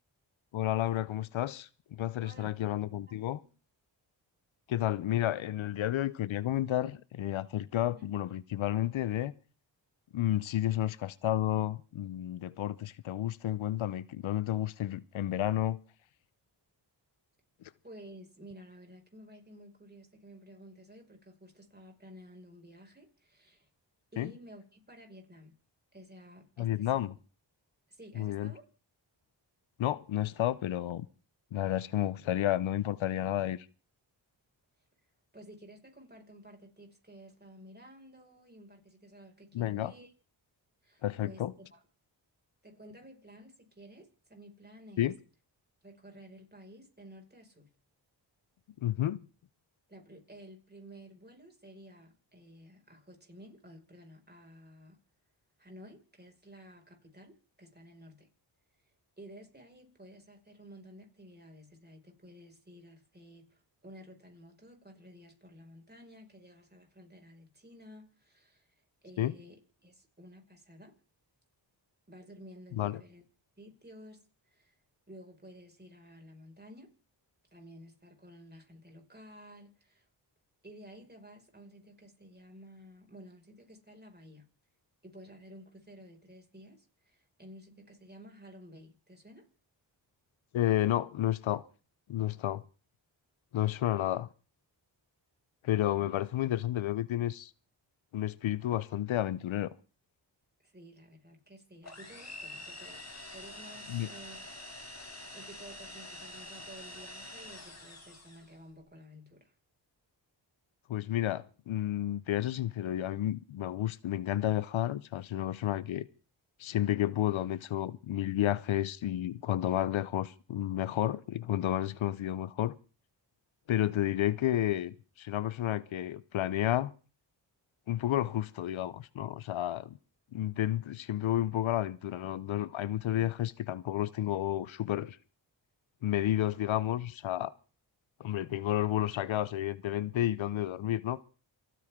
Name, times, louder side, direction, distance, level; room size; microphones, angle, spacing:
voice 1, 0.5-3.4 4.7-9.3 10.1-15.8 24.2-24.3 26.6-27.1 28.2-28.5 29.8-31.1 31.5-33.7 39.5-39.9 41.0-41.5 45.0-45.1 48.8-49.2 69.2-69.3 72.8-73.0 90.5-91.7 92.1-92.6 93.5-94.3 95.6-97.5 98.1-99.7 103.9-104.1 110.9-116.1 116.6-122.8 123.7-126.9 127.9-130.0 130.3-135.2 136.0-137.5 138.2-141.2, left 13 dB, 85° left, 0.6 m, -31 dB
voice 2, 2.2-2.6 3.1-3.5 7.9-8.1 17.8-23.7 24.1-25.6 25.9-26.9 27.9-28.7 35.3-40.1 40.8-41.4 41.7-41.8 42.6-45.1 45.8-47.7 49.9-55.0 55.6-58.3 58.7-71.0 72.1-73.2 73.6-74.8 75.1-77.0 77.5-80.1 80.6-84.5 85.0-89.5 96.0-96.2 100.6-103.1 103.3-104.5 105.3-109.6, equal, 20° right, 5.3 m, -53 dB
sound 1, 101.8-108.5, left 1 dB, 35° left, 4.4 m, -46 dB
28.0 x 9.4 x 3.6 m
cardioid pair, 60°, 46 cm